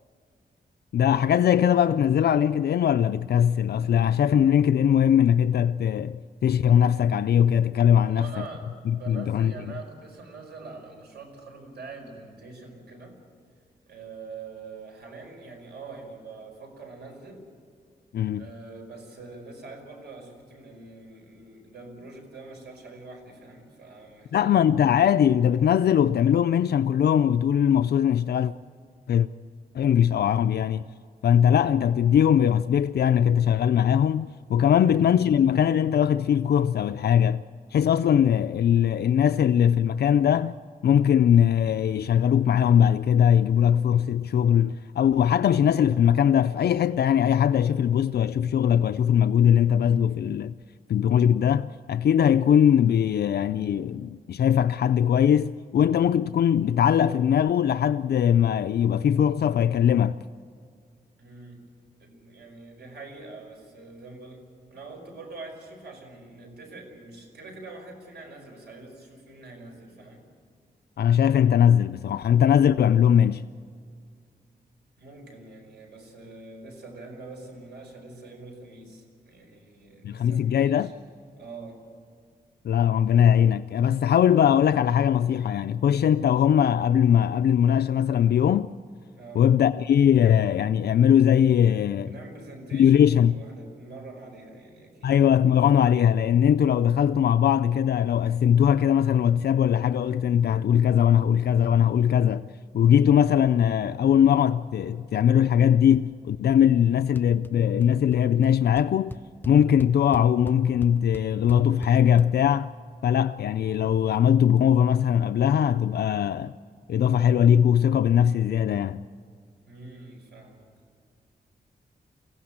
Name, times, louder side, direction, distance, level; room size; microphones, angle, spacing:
voice 1, 0.9-8.3 8.9-9.5 18.1-18.4 24.3-28.5 29.1-29.3 29.7-30.8 31.2-37.4 37.7-40.5 40.8-50.6 50.9-60.2 71.0-73.4 80.0-80.9 82.6-88.7 89.4-92.1 92.7-93.3 95.0-102.5 102.7-109.1 109.5-112.7 113.0-116.5 116.9-119.0, left 9 dB, 75° left, 0.4 m, -21 dB
voice 2, 8.1-13.1 13.9-17.4 18.4-24.9 34.7-35.0 61.2-61.6 62.0-70.2 75.0-80.9 81.4-81.8 89.2-89.4 91.9-95.1 119.7-120.7, right 3 dB, 85° right, 5.1 m, -44 dB
sound 1, 107.2-107.5 107.8-108.2 108.4-108.5 108.8-112.3, left 1 dB, 10° left, 0.6 m, -39 dB
23.0 x 16.0 x 8.7 m
wide cardioid pair, 130°, 17 cm